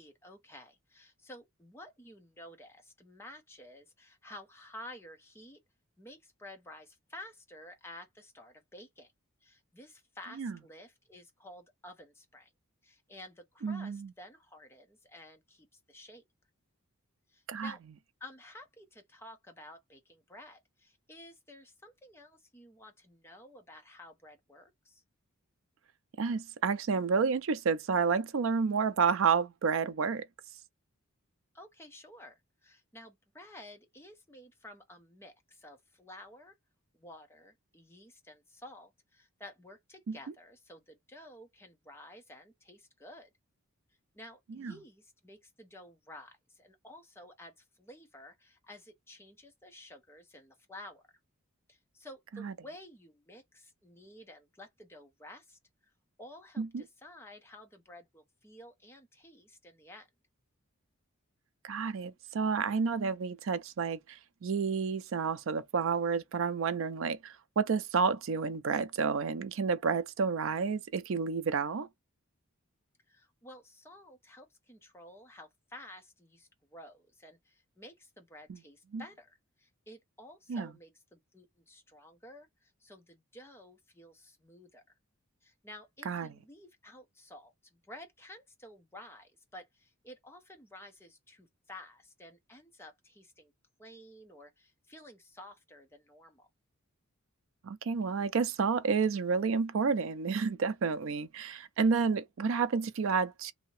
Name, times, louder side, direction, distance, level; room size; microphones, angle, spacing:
voice 1, 0.0-5.6 6.0-9.1 9.4-12.5 12.8-16.2 17.3-17.8 18.2-25.0 31.5-36.5 36.9-43.3 44.1-51.0 51.7-55.6 56.2-60.1 73.1-84.8 85.4-93.5 93.8-96.5, left 1 dB, 10° left, 0.7 m, -52 dB
voice 2, 13.6-14.1 17.5-17.7 26.2-30.2 40.1-40.2 44.6-44.7 52.3-52.5 56.6-56.8 61.6-71.9 78.9-79.0 80.5-80.7 86.1-86.3 97.6-103.5, right 5 dB, 65° right, 0.4 m, -30 dB
2.7 x 2.7 x 3.1 m
head